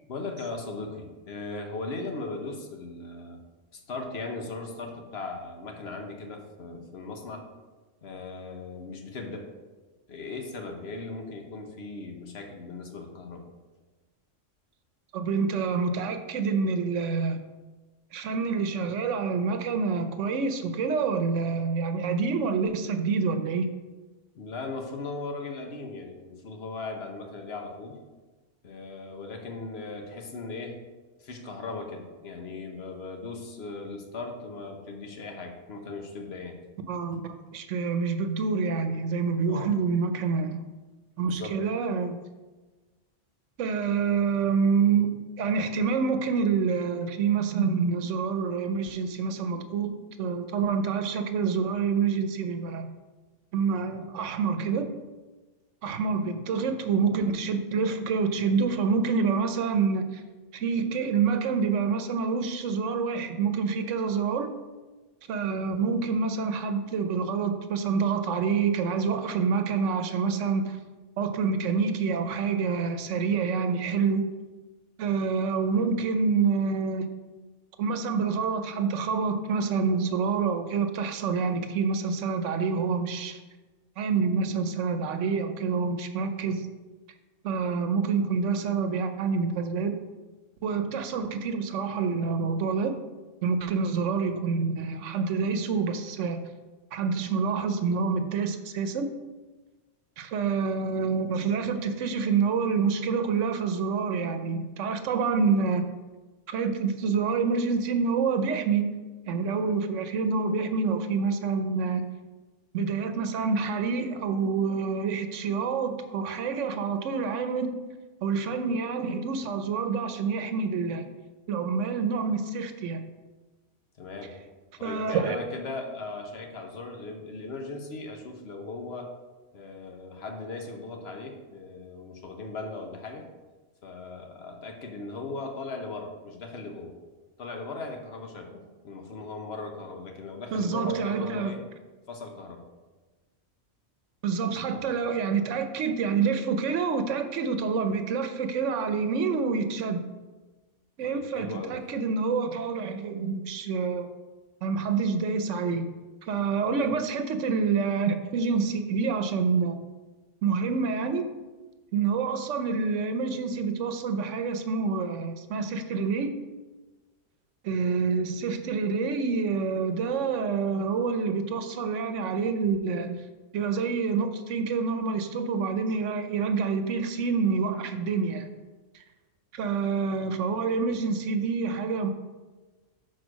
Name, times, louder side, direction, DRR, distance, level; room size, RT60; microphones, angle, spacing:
voice 1, 0.1-3.4 3.7-7.5 8.0-9.5 10.1-13.4 24.3-28.0 28.6-30.8 31.2-36.6 39.5-39.7 41.2-41.6 124.0-124.4 124.8-129.1 129.5-133.3 133.8-137.0 137.4-141.6 142.1-142.7 144.7-144.9 151.0-151.8 156.7-156.9, left 3 dB, 60° left, 4 dB, 1.2 m, -38 dB
voice 2, 15.1-17.4 18.1-23.7 36.9-40.6 41.2-42.2 43.6-52.9 53.5-54.9 55.8-60.2 60.5-64.5 65.3-70.8 71.2-74.3 75.0-77.1 77.8-83.4 84.0-86.7 87.4-90.0 90.6-93.0 93.4-96.4 96.9-99.1 100.2-105.8 106.5-108.9 109.3-112.1 112.7-117.8 118.2-121.1 121.5-123.0 124.8-125.4 140.5-141.5 144.2-150.0 151.0-154.1 154.6-155.9 156.2-159.8 160.4-161.3 161.9-166.3 167.6-173.2 173.5-178.5 178.9-179.0 179.5-182.1, right 5 dB, 90° right, 8 dB, 1.0 m, -27 dB
6.2 x 4.5 x 6.0 m, 1.3 s
omnidirectional pair, 1.2 m